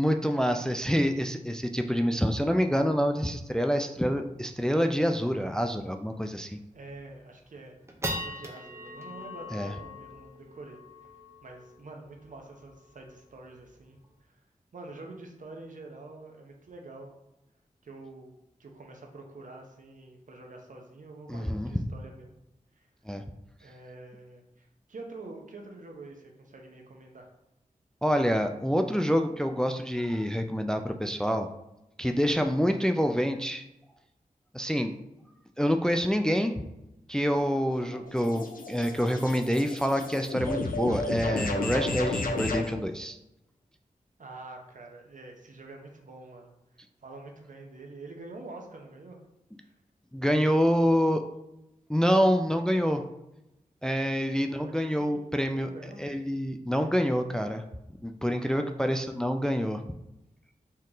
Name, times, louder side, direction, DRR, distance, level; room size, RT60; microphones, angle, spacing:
voice 1, 0.0-6.6 9.5-9.7 21.3-21.7 23.1-23.2 28.0-31.5 32.0-33.6 34.5-34.9 35.6-36.5 37.1-43.2 50.1-51.2 51.9-53.0 53.8-55.7 56.0-57.6 58.0-59.8, equal, 5° left, 6 dB, 0.3 m, -27 dB
sound 1, 5.4-5.6 6.1-6.2 6.8-7.1 7.5-14.1, equal, 20° right, 0.8 m, -41 dB
voice 2, 6.7-7.9 8.2-10.8 11.4-14.3 14.7-17.1 17.8-18.3 18.6-22.4 22.7-22.9 23.6-27.3 44.2-49.2 49.6-49.7 54.6-55.2 55.6-56.0 58.5-58.9, right 2 dB, 70° right, 2 dB, 0.9 m, -46 dB
sound 2, 37.3-42.7, left 2 dB, 90° left, 0.6 m, -33 dB
4.3 x 3.0 x 3.8 m, 0.91 s
wide cardioid pair, 75°, 14 cm